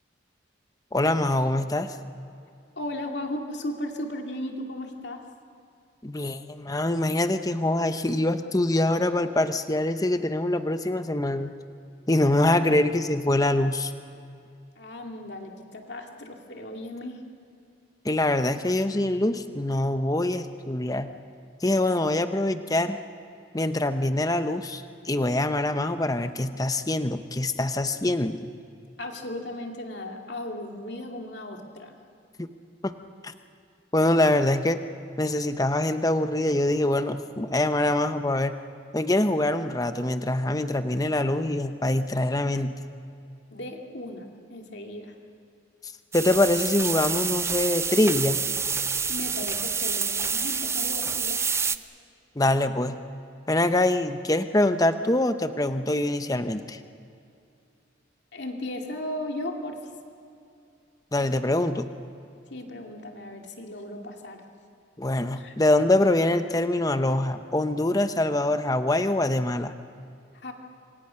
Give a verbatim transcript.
Hola Majo, ¿cómo estás? Hola Juanjo, súper, súper bien. ¿Y tú cómo estás? Bien, Majo, imagínate que joder, iba a estudiar ahora para el parcial ese que tenemos la próxima semana y no me vas a creer que se fue la luz. Ándale, qué catástrofe, óyeme. Y la verdad es que yo sin luz no voy a estudiar. Y dije, bueno, voy a aprovechar mientras viene la luz y voy a llamar a Majo para ver qué está haciendo, qué estás haciendo. Absolutamente nada, aburrido como una ostra. Bueno, la verdad es que necesitaba gente aburrida. Yo dije, bueno, voy a llamar a Majo para ver. ¿Me quieres jugar un rato mientras, ah, mientras viene la luz y para distraer la mente? De una, enseguida. ¿Qué te parece si jugamos, no sé, trivia? Me parece excelente. Vamos a empezar a jugar trivia. Dale, pues. Ven acá y ¿quieres preguntar tú o te pregunto yo inicialmente? Empiezo yo, porfis. Dale, te pregunto. Sí, pregúntame a ver si logro pasar. Bueno, ¿de dónde proviene el término aloha? ¿Honduras, Salvador, Hawái o Guatemala?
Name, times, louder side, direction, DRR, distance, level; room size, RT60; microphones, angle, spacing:
voice 1, 0.9-2.0 6.0-11.5 12.1-13.9 18.0-21.1 21.6-23.0 23.5-28.5 32.4-32.5 32.8-32.9 33.2-33.3 33.9-34.8 35.2-38.5 38.9-42.8 46.1-48.4 52.4-53.0 53.5-56.8 61.1-61.9 65.0-69.7, left 1 dB, 20° left, 9 dB, 0.8 m, -24 dB
voice 2, 2.8-5.2 12.7-12.8 14.8-17.2 29.0-32.0 43.5-45.1 49.1-51.5 58.3-59.8 62.5-64.4 65.4-65.5 70.4-70.5, left 1 dB, 60° left, 2 dB, 2.5 m, -36 dB
sound 1, 46.1-51.8, right 6 dB, 15° right, 0.4 m, -28 dB
27.5 x 24.0 x 5.8 m, 2.5 s
head